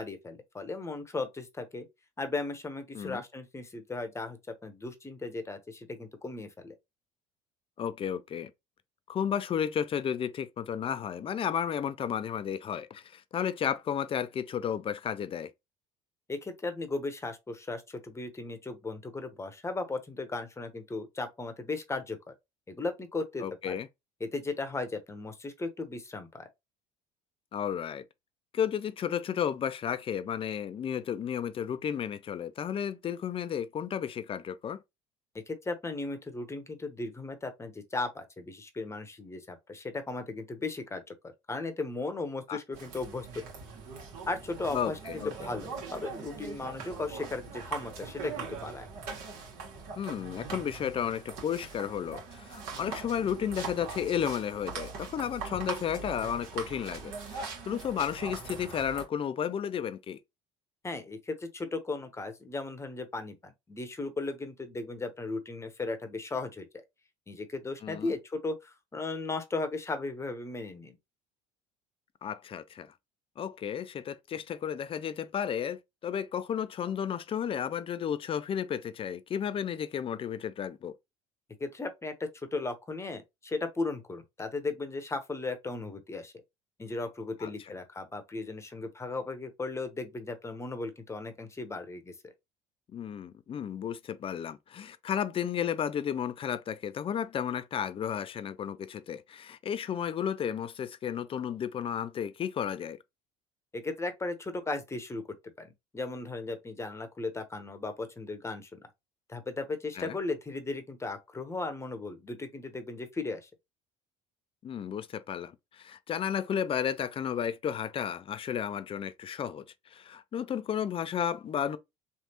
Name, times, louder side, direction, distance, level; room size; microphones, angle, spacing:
voice 1, 0.0-1.9 2.2-6.7 16.3-22.2 22.7-23.8 24.2-26.5 35.5-41.0 41.5-43.4 44.3-48.9 60.8-66.8 67.3-71.0 81.6-86.3 86.8-92.3 103.7-105.2 105.6-108.8 109.3-113.5, left 3 dB, 15° left, 0.9 m, -36 dB
voice 2, 7.8-8.5 9.1-15.5 23.4-23.9 27.5-28.0 28.5-34.8 42.5-42.6 44.7-45.3 50.0-60.2 67.8-68.1 72.2-72.9 73.4-80.9 87.4-87.5 92.9-103.0 110.0-110.2 114.6-121.8, left 8 dB, 35° left, 0.4 m, -33 dB
sound 1, 42.7-59.0, right 5 dB, 70° right, 1.5 m, -41 dB
3.3 x 2.4 x 2.9 m
hypercardioid pair, 75°, 16 cm